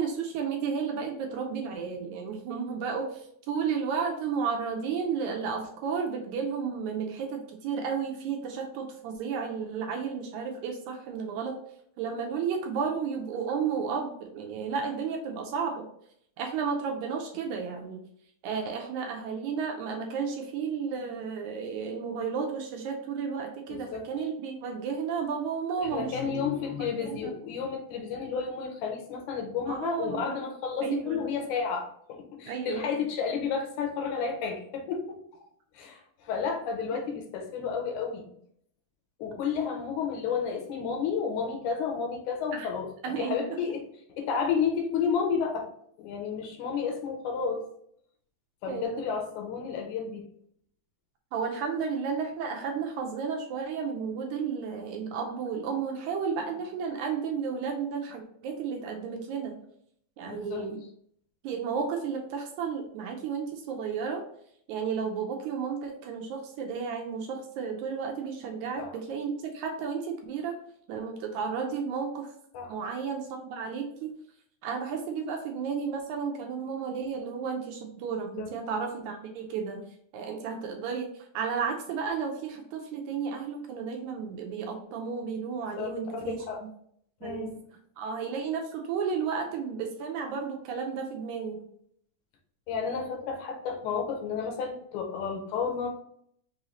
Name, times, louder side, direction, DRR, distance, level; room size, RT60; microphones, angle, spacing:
voice 1, 0.0-11.6 12.0-15.8 16.4-18.0 18.4-26.3 27.0-27.3 29.7-30.4 30.8-31.3 32.5-32.9 36.9-37.0 42.5-42.7 43.0-43.4 48.7-49.0 51.3-59.6 60.2-60.8 61.4-64.2 64.7-70.6 70.9-72.3 72.7-74.1 74.6-79.8 80.1-86.7 87.2-87.5 88.0-91.6, right 6 dB, 80° right, 2 dB, 1.9 m, -33 dB
voice 2, 23.7-24.0 25.8-35.2 35.7-38.2 39.2-43.8 44.2-45.7 46.0-47.6 48.6-50.2 60.2-60.7 68.8-68.9 72.5-72.7 78.4-78.5 85.8-86.6 87.2-87.6 92.7-95.9, left 6 dB, 80° left, 2 dB, 2.0 m, -31 dB
5.5 x 2.6 x 3.0 m, 0.67 s
omnidirectional pair, 3.7 m